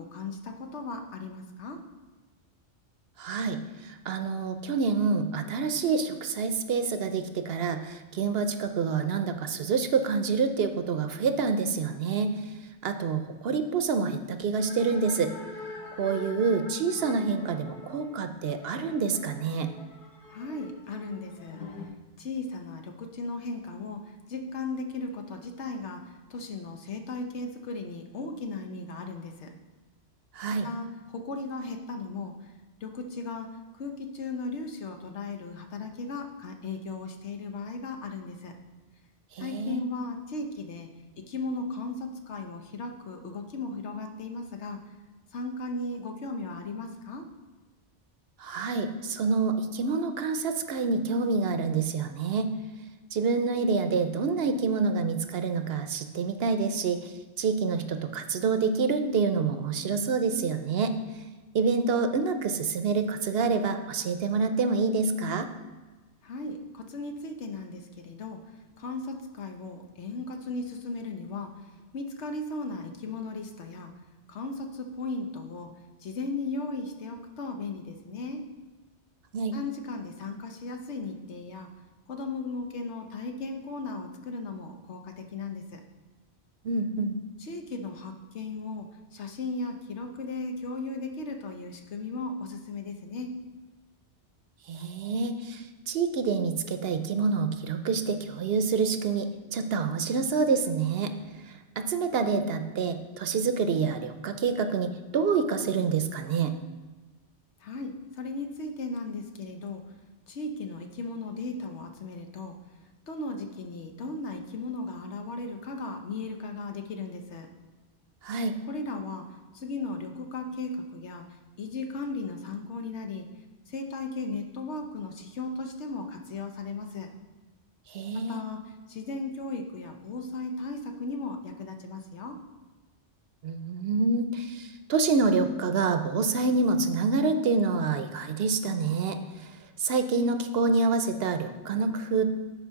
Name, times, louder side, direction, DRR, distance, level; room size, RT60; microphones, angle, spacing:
voice 1, 0.0-1.8 20.3-21.6 22.2-29.5 30.5-32.5 32.8-38.5 39.4-40.9 41.2-44.8 45.3-47.3 66.2-68.4 68.8-71.5 71.9-73.9 74.3-75.7 76.0-78.4 79.5-81.7 82.1-85.8 87.5-93.4 107.6-109.8 110.3-112.6 113.1-117.5 118.7-119.3 119.5-121.2 121.6-123.3 123.7-127.1 128.3-128.6 128.9-132.4, left 3 dB, 75° left, 4 dB, 1.2 m, -36 dB
voice 2, 3.2-12.4 12.8-15.3 16.0-19.7 30.3-30.7 39.3-39.8 48.4-52.5 53.1-61.0 61.5-65.5 79.3-79.6 86.6-87.2 94.7-101.1 101.4-106.6 118.2-118.6 127.9-128.4 133.4-139.5 139.8-142.2, right 4 dB, 65° right, 8 dB, 0.8 m, -27 dB
Cello in electroacoustic music, 14.6-21.9, left 3 dB, 50° left, 1.0 m, -44 dB
9.2 x 4.5 x 5.7 m, 1.3 s
omnidirectional pair, 1.2 m